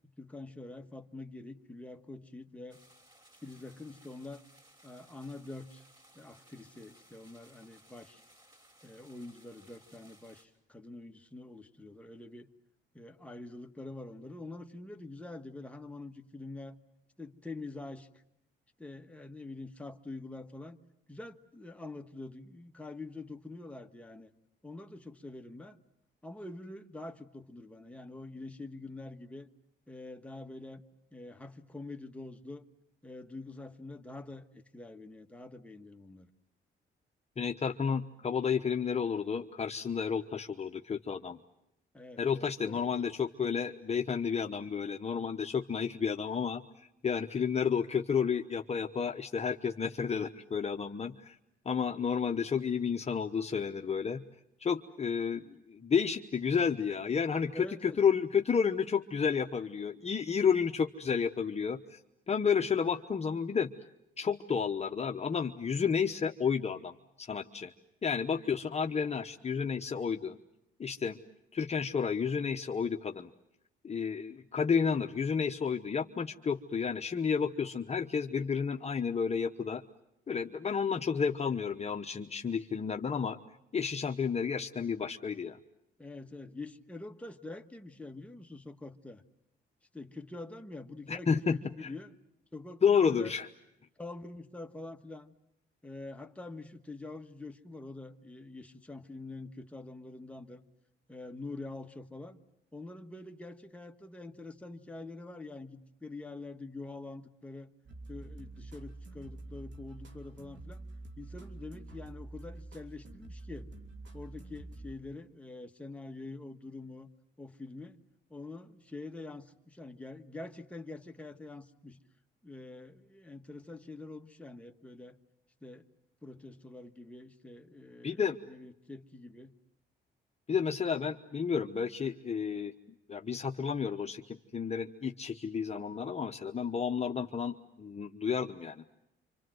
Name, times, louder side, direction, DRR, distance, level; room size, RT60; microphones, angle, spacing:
voice 1, 0.2-2.8 3.4-4.4 4.8-5.9 6.2-8.2 8.8-12.5 12.9-16.8 17.2-18.1 18.8-20.8 21.1-24.3 24.6-25.8 26.2-29.5 29.9-30.8 31.1-32.6 33.0-36.3 41.9-42.8 57.5-58.0 86.0-89.2 89.9-92.1 92.5-93.3 94.0-95.3 95.8-100.6 101.1-102.4 102.7-107.7 108.1-110.8 111.2-113.7 114.1-117.1 117.4-118.0 118.3-122.0 122.4-125.2 125.6-125.9 126.2-129.5, left 2 dB, 5° left, 4 dB, 1.7 m, -45 dB
sound 1, 2.7-10.4, right 1 dB, 20° right, 7.3 m, -61 dB
voice 2, 37.4-41.4 42.2-51.4 51.6-54.2 54.6-62.0 62.3-63.7 64.2-67.7 68.0-70.4 70.8-71.2 71.5-73.3 73.8-79.8 80.3-83.4 83.7-85.6 91.1-91.6 92.8-93.5 128.0-128.4 130.5-132.7 133.1-138.8, left 6 dB, 35° left, 5 dB, 1.0 m, -31 dB
sound 2, 107.8-114.9, right 2 dB, 65° right, 3.1 m, -47 dB
28.5 x 26.0 x 7.8 m, 0.83 s
cardioid pair, 90°, 20 cm